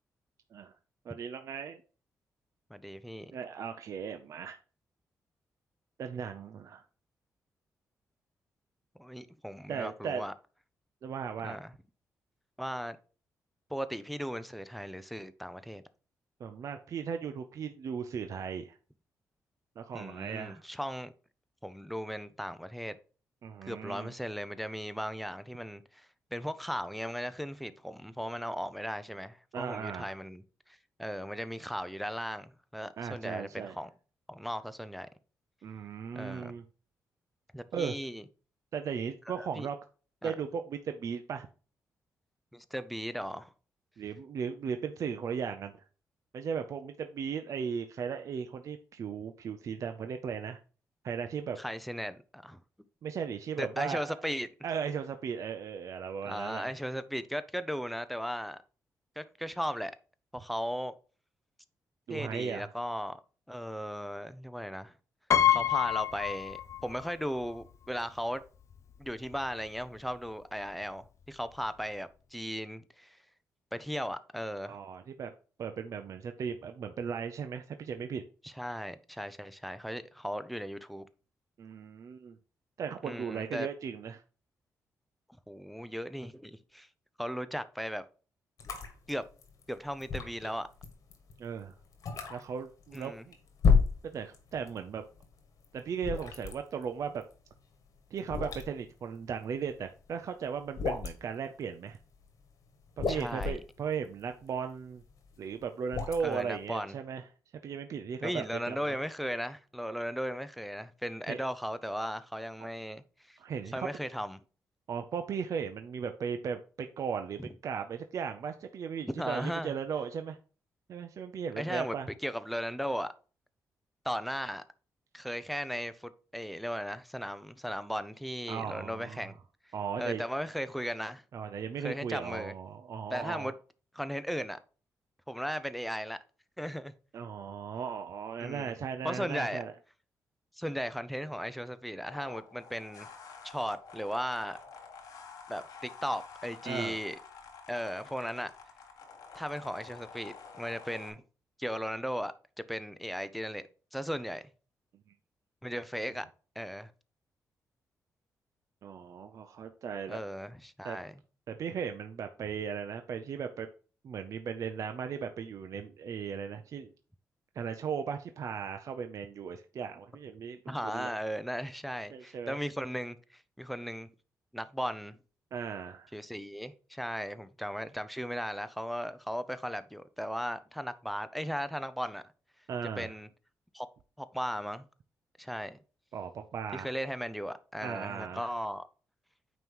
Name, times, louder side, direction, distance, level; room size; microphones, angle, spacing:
voice 1, 1.0-1.8 3.3-4.6 6.0-6.8 9.7-10.2 11.0-11.6 16.4-18.8 19.8-20.6 23.4-24.1 29.5-30.2 33.0-33.8 35.6-36.6 37.7-37.9 38.7-39.8 40.2-41.5 44.0-45.7 46.3-50.6 51.0-51.6 53.0-54.2 54.6-56.7 62.1-62.7 74.7-75.3 75.6-78.2 81.6-82.4 82.8-84.2 91.4-91.7 92.3-93.3 94.1-95.0 95.7-97.2 98.1-102.0 103.0-105.0 105.4-107.2 107.6-109.0 111.3-111.4 113.4-113.9 114.9-120.4 120.9-122.1 128.5-129.3 129.7-130.2 131.3-133.5 137.1-139.7 146.6-147.0 158.8-160.2 160.8-161.0 161.5-163.7 164.0-166.9 167.6-171.1 172.1-172.6 175.5-176.1 182.7-183.1 186.1-186.9 187.8-188.5, right 7 dB, 60° right, 0.6 m, -37 dB
voice 2, 2.7-3.3 9.0-10.3 11.4-11.7 12.6-13.0 13.7-15.8 19.9-21.1 21.6-23.0 23.6-30.4 31.0-33.9 34.3-35.1 36.1-36.5 37.5-38.2 39.5-39.7 40.2-40.3 42.5-43.5 51.6-52.6 53.6-54.5 56.3-58.6 59.2-59.9 60.3-60.9 62.1-63.2 63.5-64.9 65.5-68.4 69.0-73.2 73.7-74.8 78.4-81.1 83.0-83.7 85.5-86.9 87.2-88.0 89.1-89.2 89.7-90.7 92.9-93.2 103.1-103.6 106.2-107.0 108.2-113.4 113.7-114.4 117.4-117.5 119.2-119.7 121.6-122.0 122.2-123.1 124.0-124.6 125.1-129.3 130.0-131.2 131.8-132.5 133.1-133.5 133.9-134.6 135.3-136.2 136.6-136.9 138.4-138.7 139.0-139.6 140.6-143.1 143.4-144.6 145.5-147.2 147.7-148.5 149.4-151.2 151.6-152.3 152.7-153.6 153.9-154.5 155.6-156.3 156.6-156.9 160.1-161.1 170.7-174.1 174.5-175.2 176.1-182.2 183.0-183.3 183.7-183.9 184.2-184.8 185.4-185.8 186.7-188.9, equal, ahead, 0.6 m, -37 dB
Piano, 65.3-67.1 67.4-67.5 68.7-68.8 69.1-69.3, left 10 dB, 55° left, 0.5 m, -27 dB
sound 1, 88.6-94.8 95.0-100.1 100.5-101.3 101.9-102.4 102.7-106.6, left 5 dB, 70° left, 1.8 m, -32 dB
sound 2, 142.1-151.1, left 5 dB, 90° left, 1.6 m, -49 dB
9.1 x 3.1 x 5.4 m
cardioid pair, 120°, 6 cm